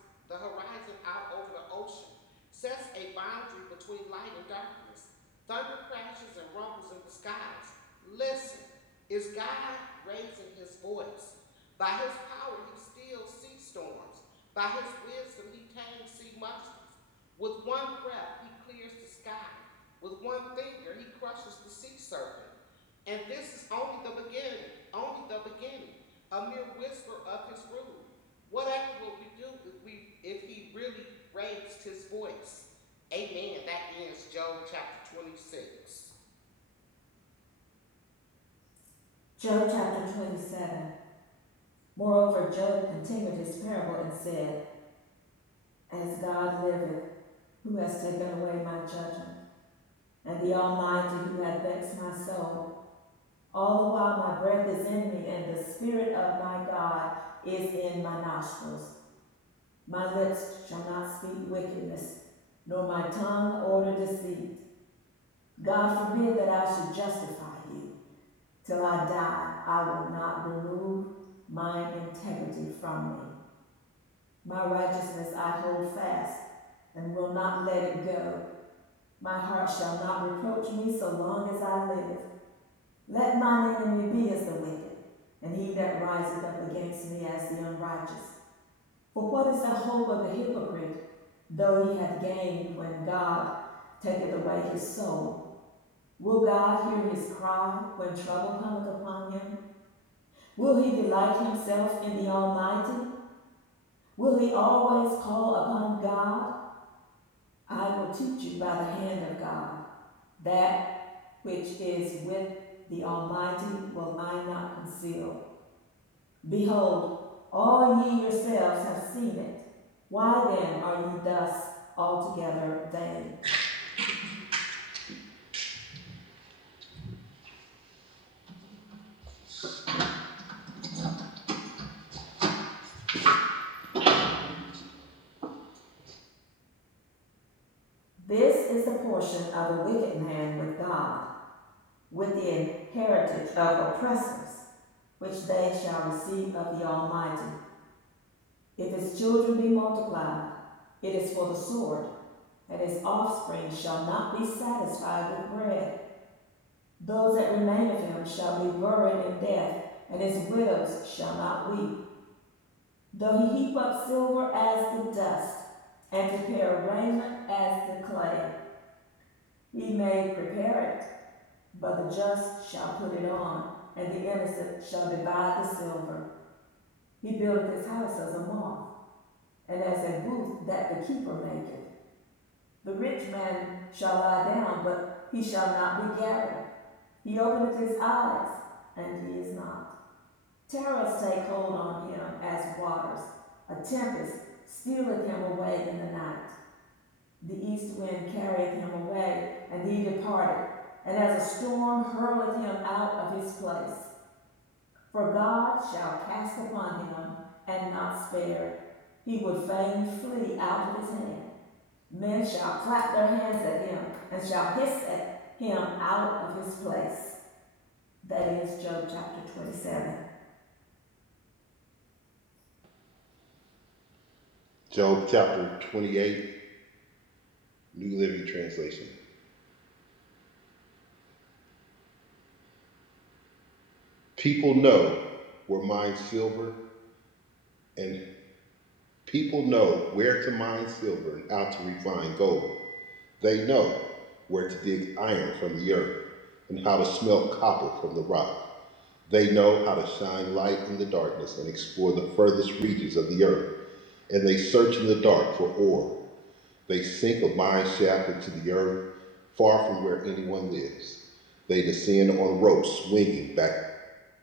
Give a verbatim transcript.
the horizon out over the ocean, sets a boundary between light and darkness. Thunder crashes and rumbles in the skies. Listen, is God raising his voice? By his power he stills sea storms. By his wisdom he tames sea monsters. With one breath he clears the sky. With one finger he crushes the sea serpent. And this is only the beginning, only the beginning, a mere whisper of his rule. Whatever will we do if, we, if he really raised his voice? Amen. That ends Job chapter twenty-six. Job chapter twenty-seven. Moreover, Job continued his parable and said, As God liveth, who has taken away my judgment, and the Almighty who hath vexed my soul, all the while my breath is in me, and the Spirit of my God is in my nostrils. My lips shall not speak wickedness, nor my tongue order deceit. God forbid that I should justify you. Till I die, I will not remove my integrity from me. My righteousness I hold fast, and will not let it go. My heart shall not reproach me so long as I live. Let mine enemy be as the wicked, and he that riseth up against me as the unrighteous. For what is the hope of the hypocrite, though he hath gained when God taketh away his soul? Will God hear his cry when trouble cometh upon him? Will he delight himself in the Almighty? Will he always call upon God? I will teach you by the hand of God. That which is with the Almighty will I not conceal. Behold, all ye yourselves have seen it. Why then are ye thus altogether vain? This is the portion of a wicked man with God, with the heritage of oppressors, which they shall receive of the Almighty. If his children be multiplied, it is for the sword, and his offspring shall not be satisfied with bread. Those that remain of him shall be buried in death, and his widows shall not weep. Though he heap up silver as the dust, and prepare raiment as the clay, he may prepare it, but the just shall put it on, and the innocent shall divide the silver. He buildeth his house as a moth, and as a booth that the keeper maketh. The rich man shall lie down, but he shall not be gathered. He openeth his eyes, and he is not. Terrors take hold on him as waters. A tempest stealeth him away in the night. The east wind carrieth him away, and he departed, and as a storm hurleth him out of his place. For God shall cast upon him, and not spare. He would fain flee out of his hand. Men shall clap their hands at him, and shall hiss at him out of his place. That is Job chapter twenty-seven. Job chapter twenty-eight, New Living Translation. People know where mine silver and people know where to mine silver and how to refine gold. They know where to dig iron from the earth and how to smelt copper from the rock. They know how to shine light in the darkness and explore the furthest regions of the earth. And they search in the dark for ore. They sink a mine shaft into the earth, far from where anyone lives. They descend on ropes swinging back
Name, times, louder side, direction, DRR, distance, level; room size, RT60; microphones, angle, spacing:
voice 1, 0.2-2.2 2.5-5.0 5.5-7.6 8.0-8.6 9.1-11.3 11.8-14.1 14.6-16.6 17.4-19.6 20.0-22.5 23.1-25.9 26.3-28.0 28.5-31.1 31.3-32.6 33.1-34.9 35.1-36.1, left 3 dB, 45° left, 2 dB, 0.5 m, -40 dB
voice 2, 39.4-40.9 42.0-44.5 45.9-46.9 47.6-49.3 50.2-52.6 53.5-57.0 57.4-58.8 59.9-60.3 60.6-62.0 62.7-64.4 65.6-67.9 68.6-71.0 71.5-73.3 74.4-76.3 76.9-78.4 79.2-82.2 83.1-84.9 85.4-88.2 89.1-90.9 91.5-93.4 94.0-95.3 96.2-99.5 100.6-103.1 104.2-106.4 107.7-109.8 110.4-110.7 111.4-112.4 112.9-115.3 116.4-117.0 117.5-119.5 120.1-121.5 122.0-123.3 138.2-141.2 142.1-144.4 145.2-147.5 148.8-150.5 151.0-152.0 152.7-155.8 157.0-159.7 160.1-161.9 163.1-165.4 166.1-168.5 169.7-170.9 171.7-173.6 173.9-176.2 177.2-178.8 179.7-181.8 182.8-183.7 183.9-184.9 185.3-186.6 187.2-188.5 189.0-189.8 190.7-193.2 193.8-194.3 194.8-196.4 197.4-199.4 199.7-200.6 201.0-203.9 205.1-207.3 207.7-208.7 209.3-211.4 212.1-215.2 215.6-217.1 218.2-220.2, left 1 dB, 85° left, -11 dB, 1.4 m, -29 dB
voice 3, 123.4-125.2 125.5-125.8 128.9-129.0 129.5-130.1 130.5-132.5 133.1-133.4 133.9-134.9 135.4-135.6 224.9-226.4 227.9-229.1 234.4-235.2 235.7-236.7 238.0-238.2 239.3-243.0 243.4-244.1 244.5-246.1 246.7-248.5 249.3-253.6 254.3-256.1 256.9-258.9 259.6-261.2 261.7-263.7, right 3 dB, 25° right, 3 dB, 0.3 m, -26 dB
4.9 x 2.1 x 4.5 m, 1.2 s
head